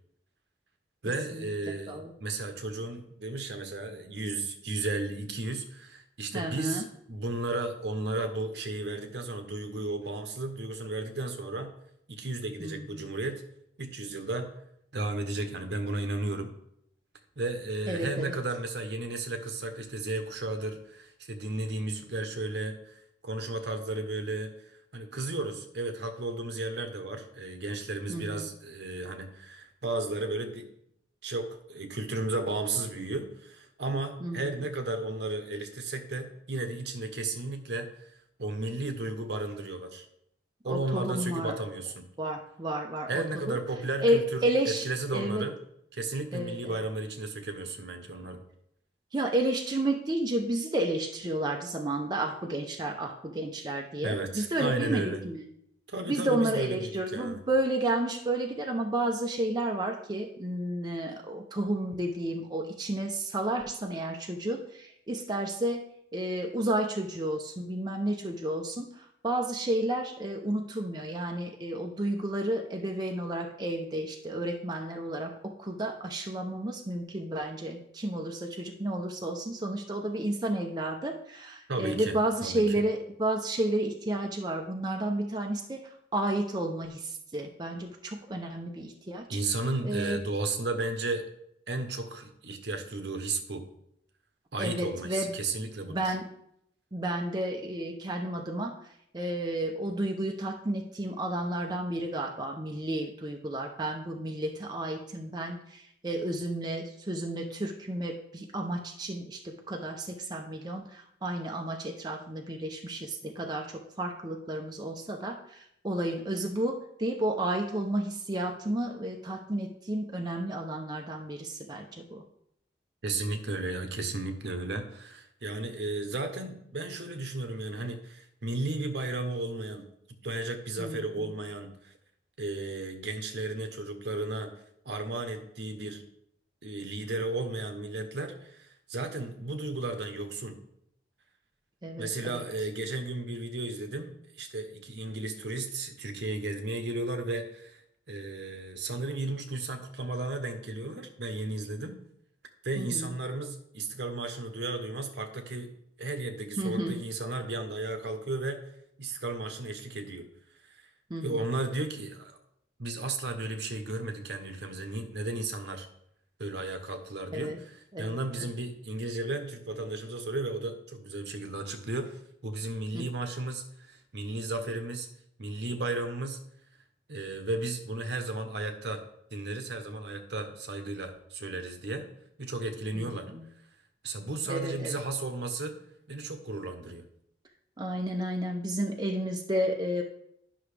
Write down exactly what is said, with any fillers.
Ve Çok e, doğru. mesela çocuğun demiş ya mesela yüz, yüz elli, iki yüz Hı işte hı. biz bunlara onlara bu şeyi verdikten sonra duyguyu o bağımsızlık duygusunu verdikten sonra iki yüzde Hı gidecek bu hı. cumhuriyet üç yüz yılda devam edecek yani ben buna inanıyorum. Ve e, Evet, her ne kadar evet. mesela yeni nesile kızsak da işte Z kuşağıdır işte dinlediği müzikler şöyle konuşma tarzları böyle hani kızıyoruz. Evet haklı olduğumuz yerler de var. E, Hı gençlerimiz hı. biraz e, hani bazıları böyle di- çok e, kültürümüze bağımsız büyüyor. Hı Ama her hı. ne kadar onları eleştirsek de yine de içinde kesinlikle o milli duygu barındırıyorlar. Onu O onlardan tohum söküp var. atamıyorsun. Var, var, var o Her ne tohum. kadar popüler E, kültür eleş, etkilese de evet, onları kesinlikle evet, milli evet. bayramları içinde sökemiyorsun bence onları. Ya eleştirmek deyince bizi de eleştiriyorlardı zamanında. Ah bu gençler, ah bu gençler diye. Biz Evet, de öyle aynen büyümedik öyle. mi? Tabii Biz de tabii biz de onları öyle büyüdük eleştiriyoruz. yani. Bu böyle gelmiş, böyle gider ama bazı şeyler var ki m, o tohum dediğim o içine salarsan eğer çocuğu isterse e, uzay çocuğu olsun, bilmem ne çocuğu olsun. Bazı şeyler e, unutulmuyor. Yani e, o duyguları ebeveyn olarak evde işte öğretmenler olarak okulda aşılamamız mümkün bence. Kim olursa çocuk ne olursa olsun sonuçta o da bir insan evladı. Tabii E, ve ki, bazı tabii ki. şeylere bazı şeylere ihtiyacı var. Bunlardan bir tanesi de ait olma hissi. Bence bu çok önemli bir ihtiyaç. İnsanın E, e, doğasında bence en çok ihtiyaç duyduğu his bu. Ait olma Evet hissi ve kesinlikle budur. ben ben de e, kendim adıma e, o duyguyu tatmin ettiğim alanlardan biri galiba milli duygular. Ben bu millete aitim. Ben e, özümle, sözümle Türk'üm ve bir amaç için işte bu kadar seksen milyon aynı amaç etrafında birleşmişiz. Ne kadar çok farklılıklarımız olsa da olayın özü bu deyip o ait olma hissiyatımı e, tatmin ettiğim önemli alanlardan birisi bence bu. Kesinlikle öyle ya, kesinlikle öyle. Yani e, zaten ben şöyle düşünüyorum yani hani milli bir bayramı olmayan, kutlayacak bir Hı zaferi hı. olmayan, e, gençlerine, çocuklarına armağan ettiği bir e, lideri olmayan milletler zaten bu duygulardan yoksun. Evet, Mesela e, evet. geçen gün bir video izledim. İşte iki İngiliz turist Türkiye'ye gezmeye geliyorlar ve e, sanırım yirmi üç Nisan kutlamalarına denk geliyorlar. Ben yeni izledim. Ve Hı hı. insanlarımız İstiklal Marşı'nı duyar duymaz parktaki her yerdeki Hı hı. sokaktaki insanlar bir anda ayağa kalkıyor ve İstiklal Marşı'nı eşlik ediyor. Hı Ve hı. onlar diyor ki biz asla böyle bir şey görmedik kendi ülkemizde. Ni- Neden insanlar böyle ayağa kalktılar diyor. Evet, evet, Yanından bizim evet. bir İngilizce bilen Türk vatandaşımıza soruyor ve o da çok güzel bir şekilde açıklıyor. Bu bizim Hı milli marşımız, milli zaferimiz, milli bayramımız Ee, ve biz bunu her zaman ayakta dinleriz, her zaman ayakta saygıyla söyleriz diye. Ve çok hı. etkileniyorlar. Hı. Mesela bu Evet, sadece bize evet. has olması beni çok gururlandırıyor. Aynen, aynen. Bizim elimizde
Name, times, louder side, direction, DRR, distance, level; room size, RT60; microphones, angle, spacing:
voice 1, 1.0-11.7 12.1-13.4 13.8-14.5 14.9-16.5 17.4-30.7 31.2-37.9 38.4-40.0 40.6-42.1 43.1-45.6 45.9-48.4 54.0-55.2 55.9-57.4 81.7-82.8 89.3-91.2 91.7-93.6 94.5-96.2 123.0-129.9 130.2-131.9 132.4-134.5 134.8-136.0 136.6-140.6 142.0-147.8 148.1-152.0 152.6-155.7 156.0-158.6 159.0-160.3 161.2-162.4 162.8-165.9 166.4-175.1 175.4-176.4 177.1-179.0 179.3-182.1 182.4-183.3 184.0-185.8 186.1-187.0, right 2 dB, 65° right, 7 dB, 0.9 m, -34 dB
voice 2, 6.3-6.8 12.6-13.1 17.9-18.4 28.1-28.5 34.2-34.6 40.7-41.6 42.2-43.6 44.0-44.8 45.1-45.4 46.3-46.8 49.1-55.5 56.1-65.8 66.1-85.8 86.1-89.4 89.8-90.2 94.6-95.3 95.9-96.3 96.9-98.7 99.1-113.7 114.0-122.2 130.8-131.3 141.8-142.4 152.8-153.1 156.6-157.0 161.1-161.4 167.3-167.6 167.9-168.2 172.9-173.0 182.9-183.4 184.5-185.0 187.8-190.0, right 1 dB, 20° right, 2 dB, 0.5 m, -32 dB
10.0 x 5.9 x 3.3 m, 0.73 s
head